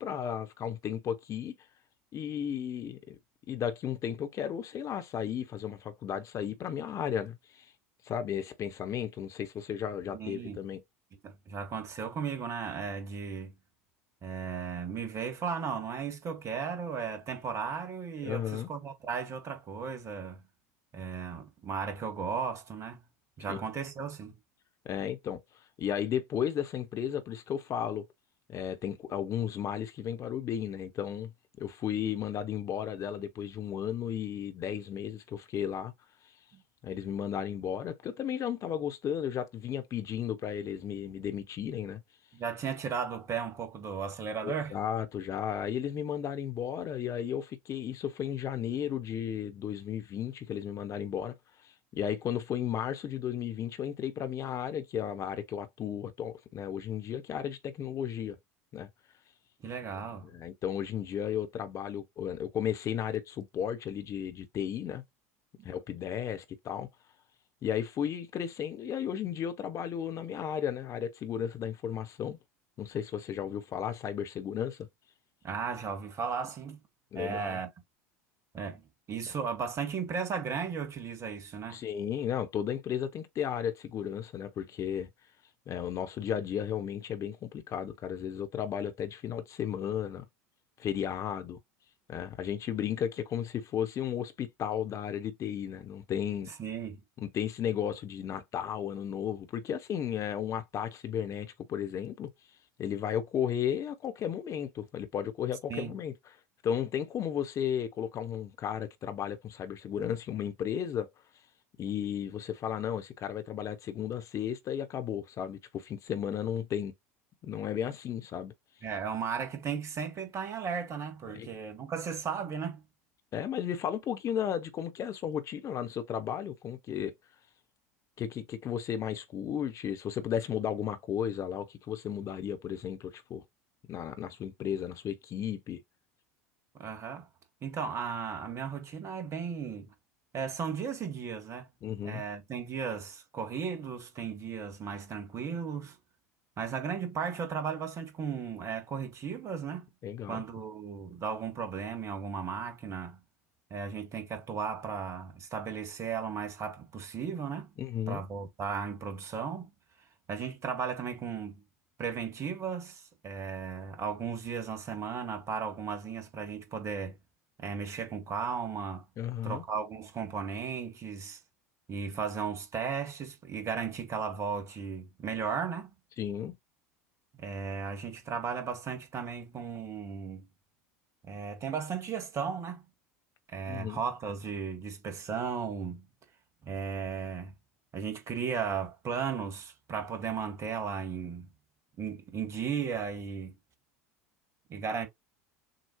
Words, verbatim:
pra ficar um tempo aqui e e daqui um tempo eu quero, sei lá, sair, fazer uma faculdade, sair pra minha área, né? Sabe esse pensamento? Não sei se você já, já teve E também. já aconteceu comigo, né? É, de é, me ver e falar, não, não é isso que eu quero, é temporário e eu preciso Aham, correr atrás de outra coisa, é, uma área que eu gosto, né? Já sim. aconteceu, sim. É, então. E aí depois dessa empresa, por isso que eu falo, é, tem co- alguns males que vêm para o bem, né? Então eu fui mandado embora dela depois de um ano e dez meses que eu fiquei lá. Aí eles me mandaram embora, porque eu também já não tava gostando, eu já vinha pedindo para eles me, me demitirem, né? Já tinha tirado o pé um pouco do acelerador? Exato, já. Aí eles me mandaram embora, e aí eu fiquei. Isso foi em janeiro de dois mil e vinte que eles me mandaram embora. E aí, quando foi em março de dois mil e vinte, eu entrei para minha área, que é a área que eu atuo, atual- né, hoje em dia, que é a área de tecnologia, né? Que legal. É, Então, hoje em dia, eu trabalho. Eu comecei na área de suporte ali de, de T I, né? Helpdesk e tal. E aí fui crescendo, e aí hoje em dia eu trabalho na minha área, né? A área de segurança da informação. Não sei se você já ouviu falar, cibersegurança. Ah, já ouvi falar, sim. Legal. É, é, isso, bastante empresa grande utiliza isso, né? Sim, não, toda empresa tem que ter a área de segurança, né? Porque é, o nosso dia a dia realmente é bem complicado, cara. Às vezes eu trabalho até de final de semana, feriado, né? A gente brinca que é como se fosse um hospital da área de T I, né? Não tem, Sim. não tem esse negócio de Natal, Ano Novo, porque assim, é um ataque cibernético, por exemplo, ele vai ocorrer a qualquer momento. Ele pode ocorrer a qualquer Sim. momento. Então não tem como você colocar um cara que trabalha com cibersegurança em uma empresa e você fala, não, esse cara vai trabalhar de segunda a sexta e acabou, sabe? Tipo, fim de semana não tem. Não é bem assim, sabe? É, é uma área que tem que sempre estar em alerta, né? É, Porque nunca se sabe, né? É, mas me fala um pouquinho da- de como que é a sua rotina lá no seu trabalho, como que, que, que, que que você mais curte, se você pudesse mudar alguma coisa lá, o que que você mudaria, por exemplo, tipo, na, na sua empresa, na sua equipe? Aham. Então, a, a minha rotina é bem. É, são dias e dias, né? Uhum, É, tem dias corridos, tem dias mais tranquilos, mas a grande parte eu trabalho bastante com é, corretivas, né? legal. Quando dá algum problema em alguma máquina, é, a gente tem que atuar para estabelecer ela o mais rápido possível, né? Para Uhum, voltar em produção. A gente trabalha também com preventivas, é, alguns dias na semana para algumas linhas para a gente poder é, mexer com calma, aham, trocar alguns componentes e fazer uns testes e garantir que ela volte melhor, né? sim, É, a gente trabalha bastante também com. É, tem bastante gestão, né? É, uhum, rotas de, de inspeção. É, a gente cria planos para poder mantê-la em, em, em dia e, e garantir.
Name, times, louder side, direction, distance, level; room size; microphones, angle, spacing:
voice 1, 0.0-1.6 2.1-3.2 3.5-7.7 8.0-10.8 18.2-18.7 23.5-23.6 24.8-28.0 28.5-31.3 31.6-35.9 36.2-36.3 36.8-42.0 44.4-58.4 58.7-58.9 60.2-65.0 65.6-66.9 67.6-72.4 72.8-74.9 77.1-77.6 79.3-79.4 81.7-85.1 85.7-90.3 90.8-91.6 92.1-96.5 97.2-102.3 102.8-106.3 106.6-111.1 111.8-116.9 117.4-118.5 121.3-121.5 123.3-127.1 128.2-133.4 133.9-135.8 141.8-142.2 150.0-150.4 157.8-158.2 169.2-169.6 176.2-176.6 183.7-184.0, left 9 dB, 40° left, 0.9 m, -34 dB
voice 2, 10.1-10.6 11.2-13.5 14.2-20.4 20.9-23.0 23.4-24.4 36.5-36.6 42.3-44.8 59.6-60.3 75.4-76.8 77.2-77.7 78.5-81.8 96.6-97.0 105.7-105.9 118.8-122.8 136.7-137.3 137.6-139.9 140.3-141.7 142.0-146.0 146.6-149.9 150.3-153.2 153.7-157.7 158.1-159.7 160.3-161.6 162.0-167.2 167.6-169.1 169.4-171.4 171.9-175.9 177.3-180.5 181.2-182.9 183.5-186.1 186.6-187.5 187.9-191.5 192.0-193.6 194.7-195.1, right 6 dB, 35° right, 1.8 m, -35 dB
6.6 x 2.3 x 3.0 m
hypercardioid pair, 80°, 8 cm